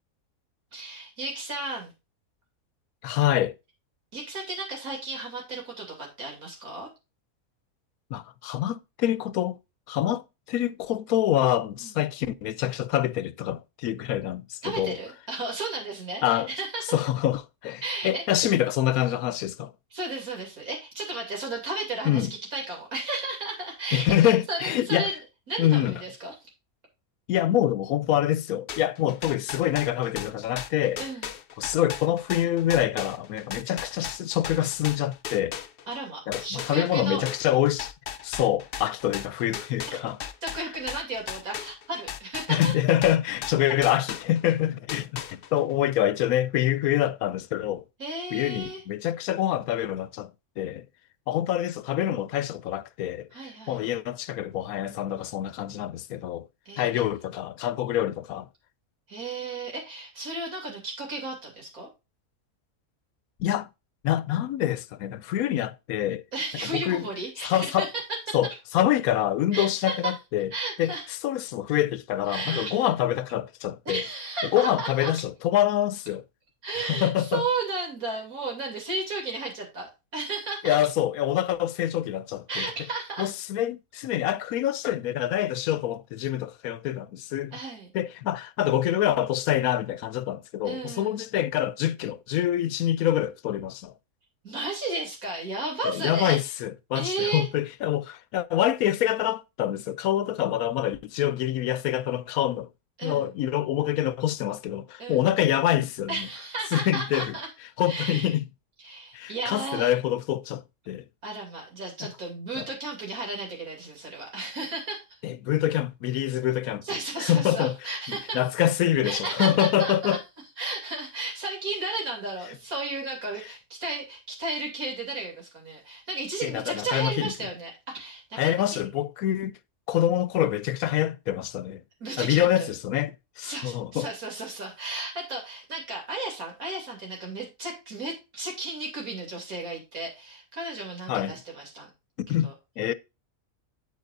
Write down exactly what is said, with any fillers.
ゆうきさん、はい。ゆうきさんってなんか最近ハマってることとかってありますか？まあ、ハマってること、ハマってることは、うん。最近めちゃくちゃ食べてるとかっていうくらいなんですけど、食べてるあ、そうなんですね。あ、そう。え、え、趣味とかそんな感じの話ですか？そうです、そうです。え、ちょっと待って、その食べてる話聞うん。きたいかも。え、それ、それ、いや、何食べるんうん。ですか？いや、もうでも本当あれですよ。いや、もう特にすごい何か食べてるとかじゃなくて、うん。こうすごいこの冬ぐらいから、なんかめちゃくちゃ食が進んじゃって、あらま、なんかもう食食べ物めちゃ欲の、くちゃ美味しい。そう、秋というか冬というか、食欲のなんて言おうと思った。春。食欲の秋と思いきや一応ね、冬、冬だったんですけど、え冬にめー、ちゃくちゃご飯食べるようになっちゃって、まあ、本当あれですよ、食べるのも大したことなくて、はいはい。この家の近くでご飯屋さんとかそんな感じなんですけど、タイえー、料理とか韓国料理とか、えー、え、それはなんかのきっかけがあったんですか？ いや、な、なんでですかね。なんか冬になって、なんか冬ごも僕、り。さ、さ、そう、寒いから運動しなくなって、で、ストレスも増えてきたから、なんかご飯食べたくなってきちゃって、でご飯食べ出したら止まらんすよ。そうなんだ。もうなんで成長期に入っちゃった。いや、そう。いや、お腹の成長期になっちゃって。もうすでに、すでに、あ、食いの時点で、なんかダイエットしようと思ってジムとか通ってたんです。はい。で、あ、あとごキロぐらいは落としたいな、みたいな感じだったんですけど、うもうそのん。時点からじゅっキロ、じゅういち、にキロぐらい太りました。マジですか？やば、そやばいっれ。す。マジで、本当に。いええ、や、もう、いや割と痩せ型だったんですよ。顔とかまだまだ一応ギリギリ痩せ型の顔の、うん、の色、面影残してますけど、もうおうん。腹やばいっすよね。もうすでに出る。本当に、いやかつてないほー、ど太っちゃって。あらま。じゃあちょっとブートキャンプに入らないといけないですね、それは。え、ブートキャンプ、ビリーズブートキャンプ。そうそうそうそう。懐かしすぎるでしょ。最近誰なんだろう。そういうなんか、鍛え、鍛える系って誰がいますかね。なんか一時え、なんか中期めちゃくちゃ流行りましたよ山きんに君。ね。あ、中流行りましたね。山きんに。僕、子供の頃めちゃくちゃ流行ってましたね。ブーあ、ビデオのやつトキャンプ。ですよね。そうそうそそうそうそう。あと、なんか、あやさんあやさんってなんかめっちゃ、めっちゃ筋肉美の女性がいて、彼女もなう。んか出しはい。てましたけど、え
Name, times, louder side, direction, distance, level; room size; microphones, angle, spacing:
voice 1, 0.7-1.9 4.1-6.9 11.8-12.0 14.6-16.8 17.8-18.4 19.9-25.2 25.5-26.3 31.0-31.3 35.9-37.2 39.9-40.0 40.4-42.7 48.0-48.8 53.3-53.8 56.6-57.0 59.1-61.9 66.3-68.4 69.5-70.1 70.5-71.1 72.3-72.9 73.8-75.1 76.6-80.8 82.5-83.3 87.5-87.9 90.6-91.2 94.4-96.4 96.9-97.5 103.0-103.3 105.0-105.3 106.1-107.5 107.8-108.3 108.8-109.9 111.2-115.0 116.8-118.4 119.0-120.2 120.6-128.9 132.0-132.7 133.4-141.9 142.4-142.5, right 2 dB, 80° right, 3.2 m, -34 dB
voice 2, 3.0-3.5 8.1-9.6 9.9-15.0 16.2-16.5 16.9-19.7 22.1-22.3 23.9-25.1 25.6-26.0 27.3-31.0 31.6-35.6 36.3-37.9 38.2-40.2 42.5-47.8 48.3-50.3 50.6-50.8 51.3-53.3 53.7-56.5 56.8-58.5 63.4-63.7 64.0-66.2 66.7-67.1 67.4-67.9 68.3-68.5 68.7-70.5 70.8-70.9 71.2-74.0 74.5-76.2 76.9-77.4 80.6-82.7 83.2-87.5 87.9-93.9 95.8-102.7 103.0-106.3 106.7-107.3 107.8-108.4 109.1-111.0 112.0-112.1 112.6-112.7 115.2-116.8 117.2-117.7 118.3-120.2 126.4-127.3 128.4-129.6 129.9-131.8 132.2-134.1 141.1-141.3 142.2-142.9, left 12 dB, 85° left, 1.0 m, -26 dB
sound 1, 28.7-36.0 36.3-44.6 44.9-45.7, left 8 dB, 60° left, 0.6 m, -37 dB
8.5 x 8.0 x 2.5 m
omnidirectional pair, 1.5 m